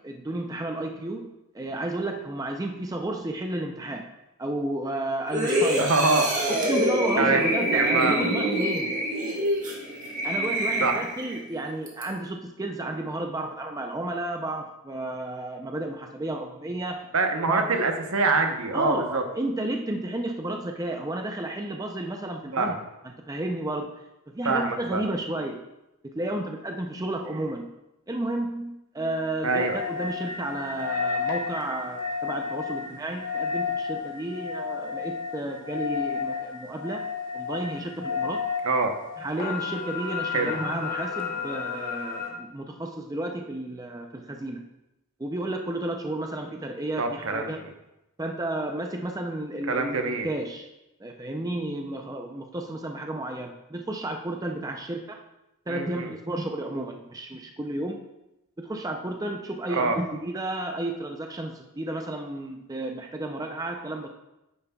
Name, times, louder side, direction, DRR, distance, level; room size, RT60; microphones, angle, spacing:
voice 1, 0.0-4.1 4.4-5.9 6.5-9.0 10.2-17.0 17.5-17.8 18.7-22.8 23.3-23.9 24.3-25.6 26.0-27.7 28.1-37.1 37.3-38.4 39.2-44.6 45.2-47.6 48.2-50.7 51.0-55.2 55.7-58.0 58.6-64.1, right 1 dB, 15° right, 3 dB, 0.5 m, -32 dB
sound 1, 5.3-11.4 11.9-12.0, equal, 35° right, 1.5 m, -26 dB
voice 2, 5.8-6.3 7.2-7.4 7.7-8.3 10.8-11.1 17.1-19.2 22.5-22.8 24.4-25.0 29.4-29.8 38.6-38.9 40.3-40.5 47.0-47.7 49.7-50.3 55.7-56.1 59.7-60.0, right 3 dB, 65° right, 5 dB, 0.9 m, -25 dB
sound 2, 29.4-42.3, left 5 dB, 40° left, 1.5 m, -32 dB
9.6 x 9.1 x 2.3 m, 0.94 s
head